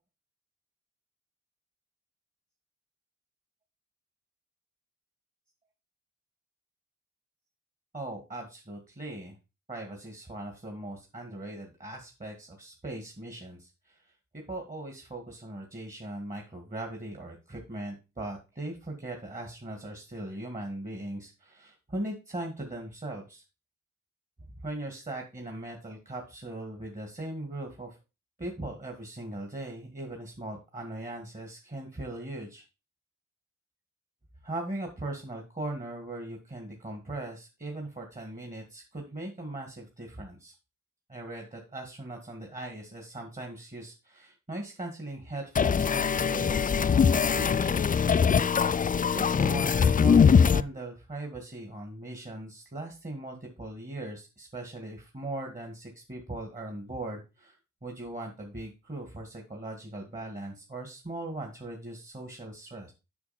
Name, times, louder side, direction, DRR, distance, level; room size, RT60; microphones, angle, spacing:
voice 1, 7.9-9.4 9.7-14.0 14.3-23.4 24.6-28.0 28.4-32.6 34.4-40.5 41.1-47.9 48.9-57.6 57.8-62.9, right 1 dB, 25° right, 2 dB, 2.0 m, -39 dB
sound 1, 45.6-50.6, left 6 dB, 30° left, 0.4 m, -22 dB
7.1 x 6.1 x 4.3 m, 0.28 s
cardioid pair, 55°, 30 cm